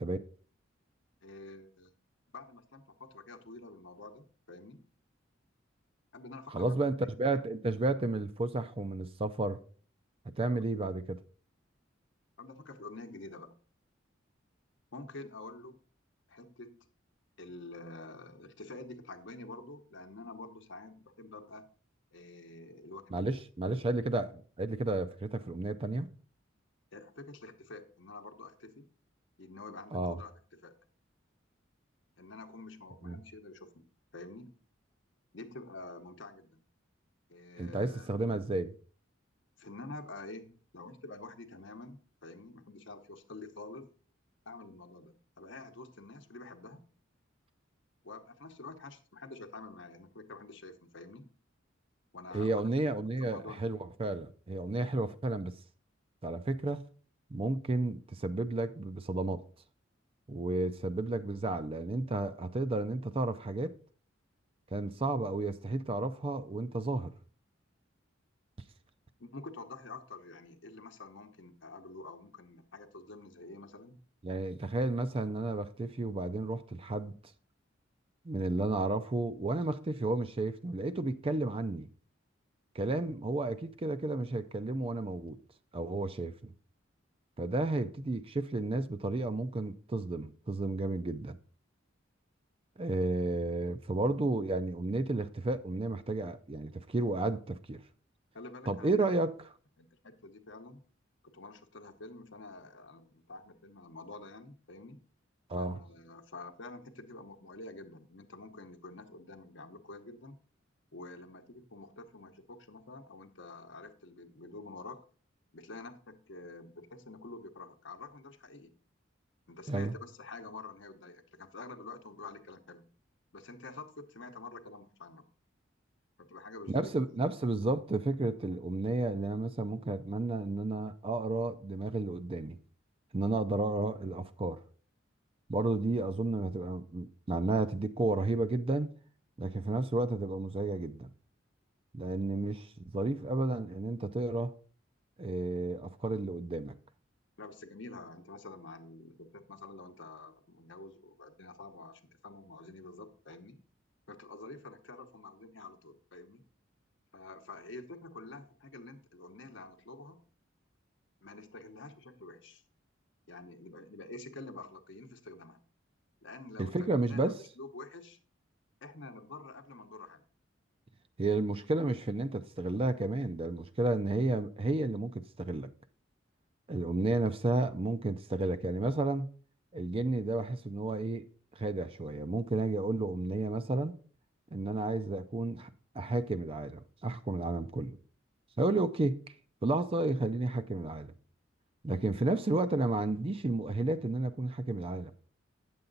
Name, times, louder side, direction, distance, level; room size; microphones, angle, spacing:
voice 1, 1.2-1.9 2.3-4.8 6.1-7.3 10.5-10.6 12.4-13.6 14.9-15.8 16.3-16.8 17.4-21.7 22.1-23.2 26.9-28.8 29.4-30.3 30.6-30.7 32.2-33.9 34.1-34.5 35.3-36.6 37.3-38.1 39.6-43.9 44.5-46.8 48.0-51.3 52.1-52.9 53.2-53.7 69.2-74.0 87.6-87.7 98.3-99.2 99.8-100.8 101.2-105.0 105.5-110.4 110.9-115.0 115.5-118.7 119.5-122.9 123.3-125.3 126.2-126.9 147.4-153.6 154.1-156.4 157.1-160.2 161.2-162.6 163.3-165.6 166.2-168.2 168.8-170.2, left 3 dB, 65° left, 0.9 m, -48 dB
voice 2, 6.5-9.6 10.3-11.2 23.1-26.1 29.9-30.2 33.0-33.2 37.6-38.7 52.3-55.5 56.2-56.8 57.3-59.4 60.3-63.7 64.7-67.1 74.2-77.2 78.2-81.9 82.7-85.4 85.7-86.5 87.4-91.4 92.8-97.8 98.7-99.4 105.5-105.8 119.7-119.9 126.7-132.6 133.1-134.6 135.5-138.9 139.4-141.1 141.9-144.6 145.2-146.7 166.6-167.4 171.2-175.7 176.7-179.3 179.7-181.2 181.6-184.0 184.5-185.7 185.9-188.0 188.6-189.2 189.6-191.1 191.8-195.1, right 2 dB, 30° right, 0.5 m, -32 dB
8.9 x 7.1 x 3.9 m
head